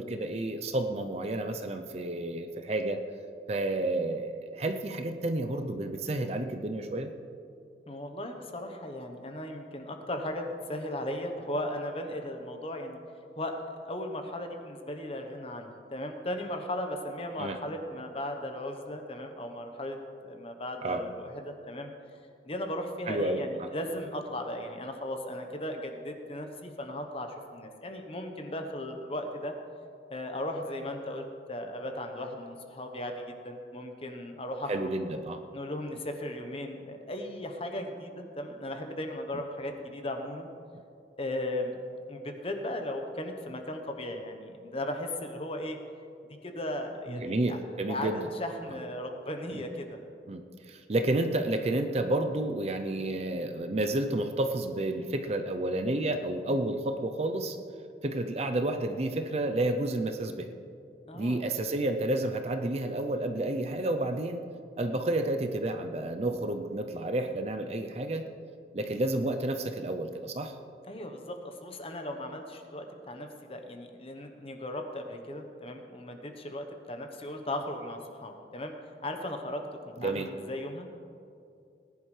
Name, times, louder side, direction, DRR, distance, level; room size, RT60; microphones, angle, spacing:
voice 1, 0.0-3.0 3.5-7.1 17.4-17.6 20.8-21.0 23.1-23.7 34.7-35.4 47.1-48.3 49.6-49.7 50.3-57.6 58.0-60.5 61.1-64.5 64.8-68.3 68.7-70.6 80.0-80.3, right 1 dB, 35° right, 6 dB, 0.6 m, -30 dB
voice 2, 7.9-13.0 13.3-20.0 20.2-21.9 22.4-29.5 30.1-34.9 35.5-40.5 41.2-41.8 42.1-45.8 46.4-47.6 47.9-48.1 48.4-50.0 61.1-61.5 70.9-78.7 79.0-80.9, left 1 dB, 30° left, 5 dB, 1.0 m, -37 dB
19.5 x 11.0 x 3.3 m, 2.5 s
head